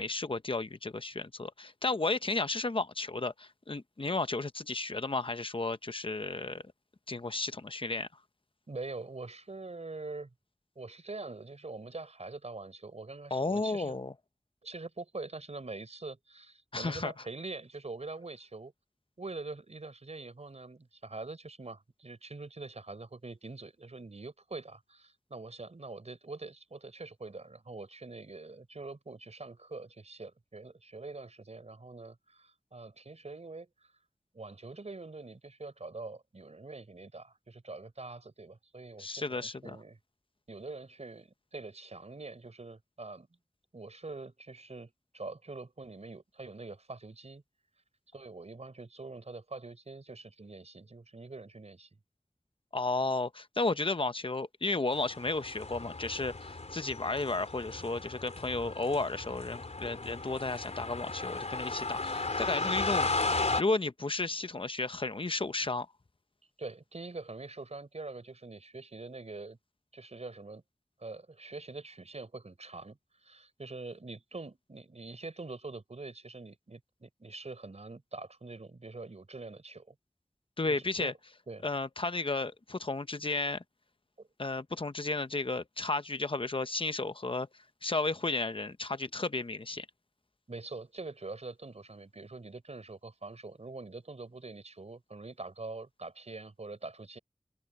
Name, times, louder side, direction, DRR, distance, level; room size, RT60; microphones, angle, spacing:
voice 1, 0.0-6.6 7.1-8.1 13.3-14.1 16.7-17.1 39.0-39.8 52.7-63.1 63.4-65.9 80.6-81.1 81.6-83.6 84.4-87.5 87.8-89.9, left 3 dB, 50° left, 1.0 m, -33 dB
voice 2, 8.7-10.3 10.8-14.0 14.6-18.7 19.2-33.9 34.3-40.0 40.5-43.3 43.7-47.4 48.1-51.9 66.6-69.6 69.9-70.6 71.0-79.9 81.0-81.1 81.5-81.7 84.2-84.3 90.5-97.2, right 3 dB, 70° right, 5.3 m, -44 dB
sound 1, 54.9-63.6, left 3 dB, 75° left, 3.8 m, -35 dB
open air
wide cardioid pair, 45°, 11 cm